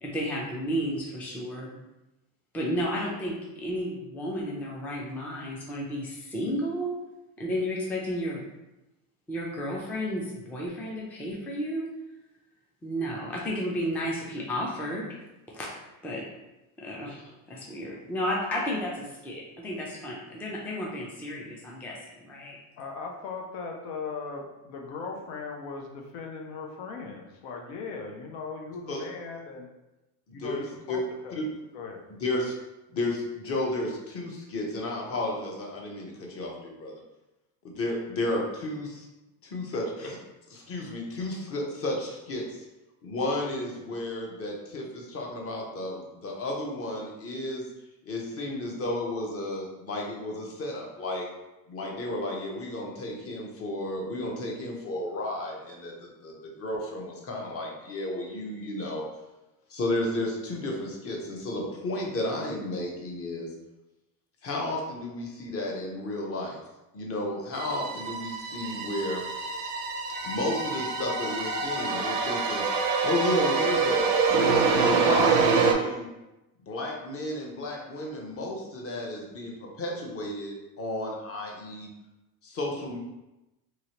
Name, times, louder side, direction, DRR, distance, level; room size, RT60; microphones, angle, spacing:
voice 1, 0.0-1.8 2.5-7.0 7.4-8.4 9.3-11.9 12.8-15.1 15.5-15.7 16.0-16.2 16.8-22.6, equal, 5° left, -4 dB, 0.4 m, -32 dB
voice 2, 22.8-29.7 30.3-31.4 31.7-32.0, left 4 dB, 65° left, 1 dB, 0.7 m, -38 dB
voice 3, 30.3-31.0 31.3-31.4 32.1-32.5 32.9-36.9 37.6-39.1 39.4-40.2 40.5-42.7 43.0-47.6 48.0-51.3 51.7-59.1 59.7-63.5 64.4-66.6 66.9-69.2 70.2-74.1 74.4-76.1 76.7-81.9 82.4-83.0, left 1 dB, 30° left, 0 dB, 0.8 m, -33 dB
sound 1, 67.5-75.7, right 4 dB, 85° right, 0.7 m, -26 dB
2.9 x 2.8 x 2.9 m, 0.98 s
supercardioid pair, 115°, 45 cm